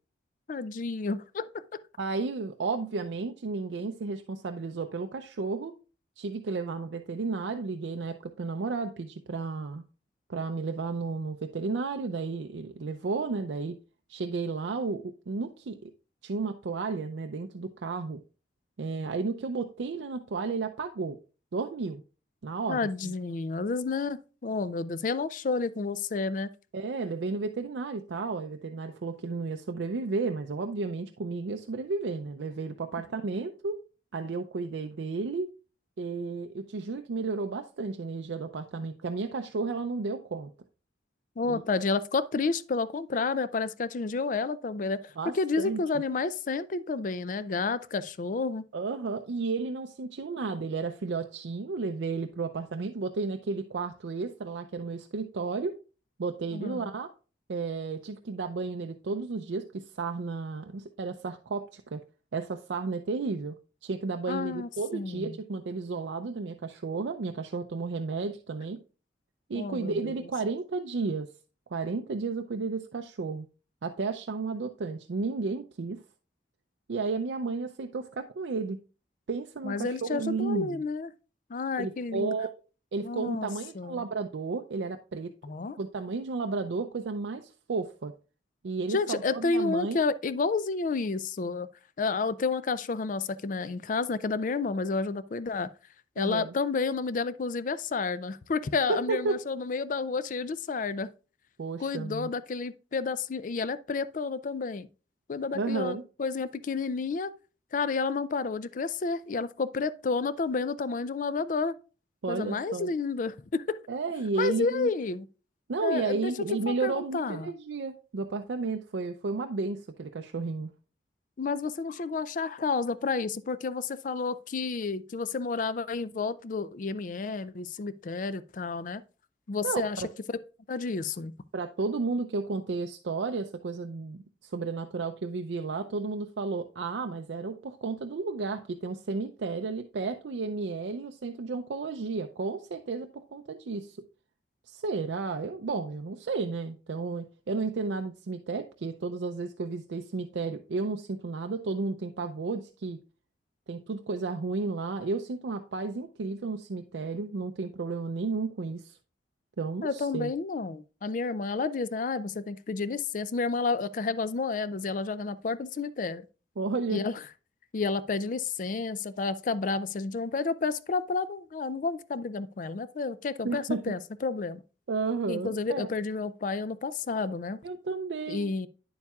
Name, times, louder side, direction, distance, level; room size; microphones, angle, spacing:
voice 1, 0.5-1.5 22.7-26.5 41.4-48.6 56.5-56.9 64.3-65.4 69.5-70.3 79.6-81.1 81.5-82.3 83.0-83.5 83.7-84.0 85.4-85.8 88.9-91.7 92.0-95.7 96.2-101.1 101.8-104.9 105.3-107.3 107.7-111.8 112.3-113.8 114.4-115.3 115.8-116.3 116.7-117.5 121.4-129.0 129.5-130.0 130.7-131.3 159.8-166.3 166.9-167.2 167.7-174.6 175.3-177.6 178.3-178.7, left 4 dB, 45° left, 0.4 m, -30 dB
voice 2, 2.0-5.7 6.2-9.8 10.3-13.8 14.1-15.9 16.2-18.2 18.8-21.2 21.5-22.0 22.4-23.1 26.7-33.8 34.1-35.5 36.0-40.5 41.5-41.6 45.2-45.8 48.7-55.7 56.2-57.1 57.5-62.0 62.3-68.8 69.5-71.3 71.7-73.5 73.8-76.0 76.9-78.8 79.3-80.8 81.8-82.5 82.9-85.3 85.8-88.1 88.6-90.0 96.2-96.5 98.9-99.4 101.6-102.3 105.5-106.0 112.2-112.9 113.9-114.9 115.7-120.7 129.6-130.1 131.5-144.0 144.7-153.0 153.7-159.0 159.6-160.3 166.6-167.0 173.4-173.9 174.9-175.9 177.6-178.5, right 4 dB, 80° right, 0.5 m, -33 dB
9.4 x 7.1 x 2.3 m
head